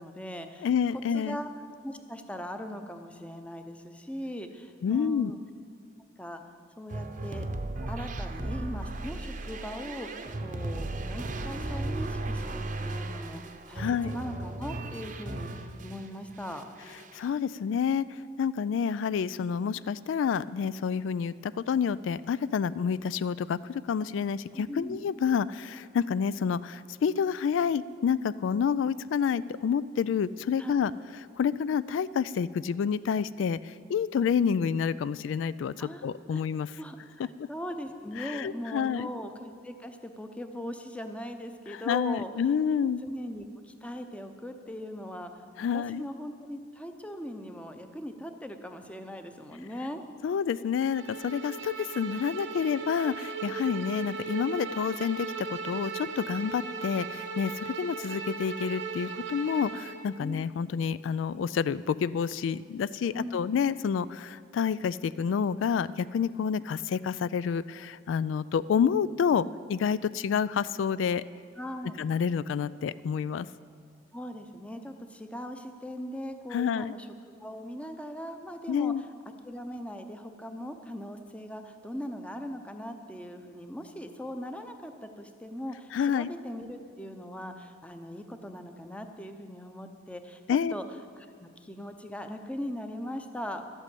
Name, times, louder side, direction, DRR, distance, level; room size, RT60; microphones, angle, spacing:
voice 1, 0.0-0.7 1.1-1.5 1.8-5.4 6.2-6.4 6.8-7.5 7.8-13.4 13.7-16.6 24.5-25.0 30.6-30.8 35.8-36.4 36.8-42.3 43.0-45.3 45.7-50.0 53.6-53.7 60.2-60.4 63.1-63.4 71.6-72.0 74.1-77.1 77.4-78.9 79.4-90.4 90.7-90.8 91.2-93.7, equal, 5° left, 6 dB, 0.7 m, -40 dB
voice 2, 0.6-1.4 4.8-5.3 13.8-14.2 17.1-30.9 31.4-36.7 38.2-39.1 41.7-43.0 45.6-46.0 50.2-71.2 72.0-73.5 76.5-76.9 78.7-79.0 85.9-86.3 90.5-90.7, left 7 dB, 85° left, 17 dB, 0.3 m, -29 dB
sound 1, 6.9-16.1 16.4-17.2, right 2 dB, 45° right, 0.7 m, -36 dB
Bowed string instrument, 50.9-60.0, right 5 dB, 85° right, 1.2 m, -37 dB
12.5 x 8.2 x 8.4 m, 2.3 s
head